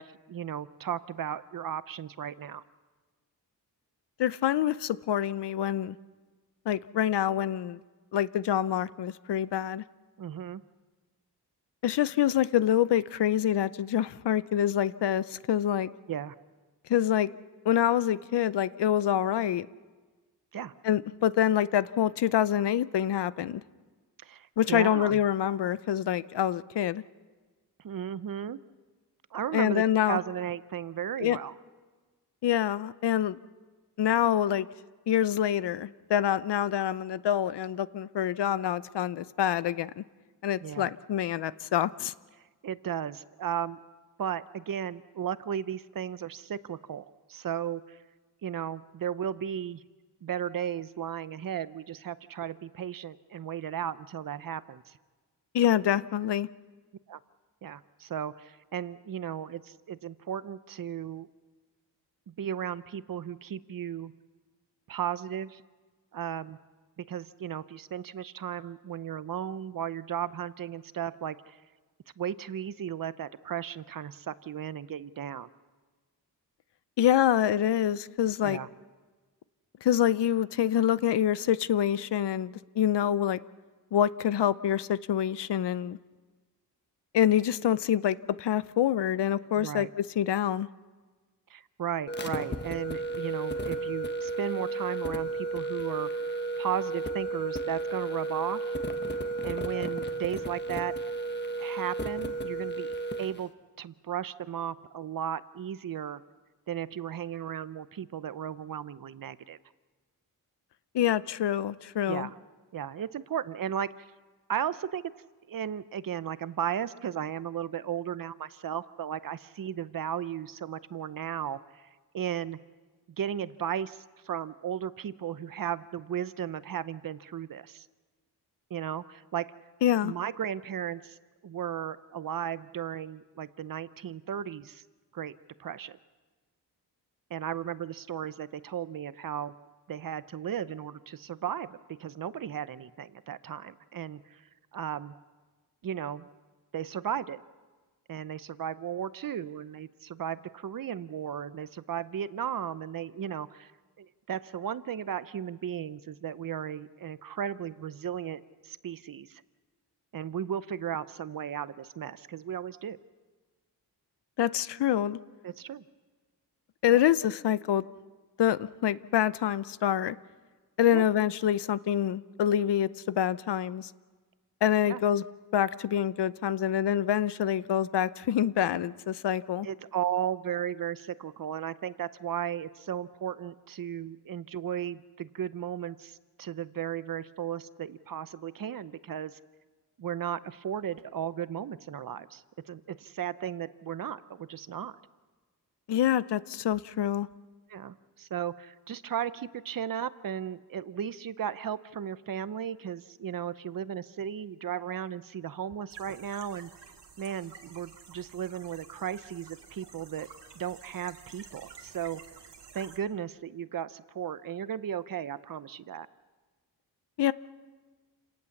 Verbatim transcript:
you know, talked about your options right now? They're fine with supporting me when like, right now when, like, the job market is pretty bad. Mhm. It just feels, like, a little bit crazy that the job market is like this, cause like Yeah. 'cause, like, when I was a kid, like, it was alright, Yeah. and but then, like, that whole two thousand eight thing happened, which I don't Yeah. really remember, cause like, I was a kid. Mhm. I remember And the then now two thousand eight thing very yeah well. yeah, and now, like, years later, that I now that I'm an adult and looking for a job, now it's gone this bad again, and it's Yeah. like, "Man, that sucks." It does. Um, but again, luckily these things are cyclical. So, you know, there will be better days lying ahead. We just have to try to be patient and wait it out until that happens. Yeah, definitely. Yeah. Yeah. So, and you know, it's it's important to be around people who keep you positive, um, because, you know, if you spend too much time when you're alone while you're job hunting and stuff, like it's way too easy to let that depression kind of suck you in and get you down. Yeah, it is, cause like Yeah. 'cause, like, you take a look at your situation and you know, like, what could help your situation, and and you just don't see, like, a path forward, and of course that Right. gets you down. Right, right. And, you know, if you spend more time around people who are positive thinkers, that's going to rub off. And when days like that happen, you're going to be able to brush them off a lot easier than if you were hanging around more people that were overwhelmingly negative. Yeah, true, Yeah. true. Yeah, it's important. And like I also think it's in again, like I'm biased because I am a little bit older now myself, but like I see the value so much more now in getting advice from older people who have the wisdom of having been through this, you know? Like Yeah. my grandparents were alive during like the nineteen thirties Great Depression. And I remember the stories that they told me of how they had to live in order to survive because nobody had anything at that time. And um, you know, they survived it. And they survived World War two, and they survived the Korean War, and they survived Vietnam, and they, you know, eh, that's the one thing about human beings is that we are a, an incredibly resilient species, and we will figure out some way out of this mess because we always do. That's true. It's true. It is a cycle. The, like, bad times start, and then Yeah, eventually something alleviates the bad times, and then it yeah. goes back to being good times, and then eventually it goes back to being bad. It's a cycle. It's all very, very cyclical, and I think that's why it's so important to enjoy the good moments to the very, very fullest that you possibly can because we're not afforded all good moments in our lives. It's a it's a sad thing that we're not, but we're just not. Yeah, that's so true. Yeah. So just try to keep your chin up and at least you've got help from your family because, you know, if you live in a city, you drive around and see the homeless right now and man, we're just living with a crisis of people that don't have people. So thank goodness that you've got support and you're going to be okay. I promise you that. Yeah.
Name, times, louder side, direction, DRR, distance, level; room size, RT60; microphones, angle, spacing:
voice 1, 0.0-2.6 10.2-10.6 16.1-16.3 20.5-20.7 24.2-25.2 27.8-28.6 29.3-31.5 40.6-40.9 42.6-43.8 44.2-48.0 48.4-49.8 50.2-55.0 57.1-57.2 57.6-61.3 62.3-64.1 64.9-65.6 66.1-66.6 67.0-71.6 72.2-75.5 78.4-78.7 89.6-89.9 91.5-96.1 96.6-98.6 99.4-100.9 101.6-102.9 103.2-103.5 103.8-106.2 106.7-109.6 112.1-112.4 112.7-114.1 114.5-115.0 115.5-121.9 122.1-122.6 123.2-127.9 128.7-129.5 130.0-131.2 131.4-134.8 135.1-135.3 135.6-136.0 137.3-139.5 139.9-144.4 144.7-145.1 145.8-146.3 146.7-147.4 148.1-153.7 154.0-159.4 160.1-163.0 165.4-165.8 166.9-167.0 170.9-171.1 174.9-175.0 179.6-189.4 190.0-194.9 197.7-206.7 207.2-210.3 210.6-212.2 212.7-216.1, right 9 dB, 55° right, 15 dB, 0.7 m, -35 dB
voice 2, 4.2-6.0 6.7-7.8 8.1-9.8 11.8-15.9 16.9-17.3 17.6-19.7 20.8-23.6 24.6-27.0 29.5-30.2 31.2-31.4 32.4-33.4 34.0-34.7 35.1-40.0 40.4-42.1 55.5-56.5 77.0-78.6 79.8-83.4 83.9-86.0 87.1-90.7 110.9-112.3 129.8-130.1 164.4-165.2 166.8-167.8 168.4-170.2 170.8-173.9 174.6-175.2 175.5-179.7 195.9-197.3 217.2-217.3, left 10 dB, 90° left, 17 dB, 0.7 m, -26 dB
sound 1, 92.1-103.4, right 3 dB, 25° left, 1.1 m, -33 dB
sound 2, 205.9-213.0, right 6 dB, 85° right, 2.0 m, -51 dB
28.5 x 18.0 x 7.1 m, 1.3 s
wide cardioid pair, 165°, 40 cm